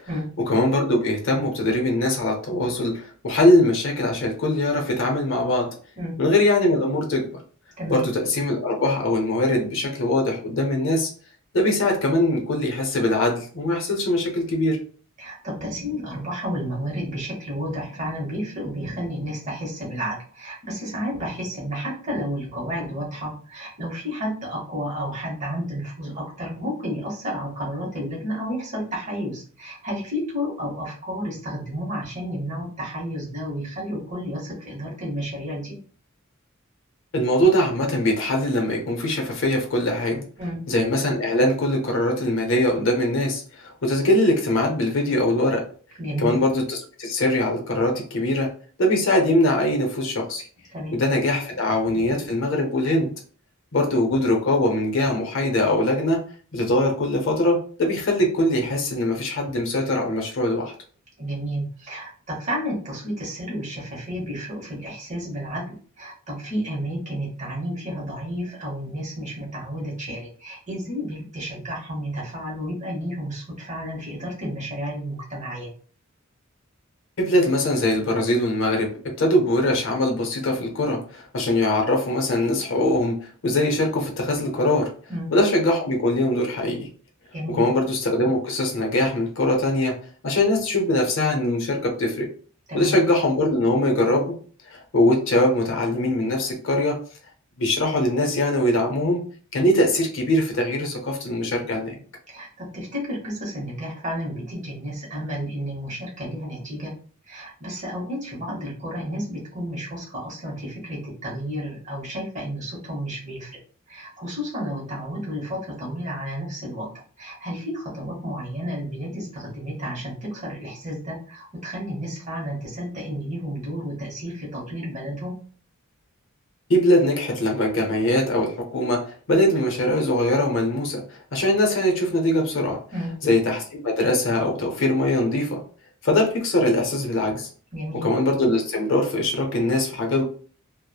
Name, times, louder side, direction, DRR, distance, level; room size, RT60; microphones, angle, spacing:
voice 1, 0.5-5.7 6.2-7.3 7.9-11.1 11.5-14.8 37.1-40.2 40.7-45.6 46.2-48.5 48.8-50.5 50.9-53.1 53.7-56.2 56.5-60.7 77.2-78.9 79.2-83.2 83.4-84.9 85.3-86.9 87.5-90.0 90.2-92.3 92.7-94.4 94.7-97.0 97.6-99.2 99.5-102.0 126.7-132.8 133.2-135.6 136.0-137.5 138.0-140.2, left 1 dB, 60° left, 2 dB, 0.6 m, -22 dB
voice 2, 7.8-8.1 15.2-35.8 40.4-40.6 46.0-46.4 50.7-51.0 51.8-52.3 61.2-75.7 85.1-85.3 87.3-87.7 92.7-93.0 102.3-106.9 107.3-113.6 113.9-116.9 117.2-125.4 132.9-133.1 137.7-138.1, equal, 35° right, -3 dB, 0.9 m, -31 dB
3.0 x 2.0 x 2.2 m, 0.43 s
head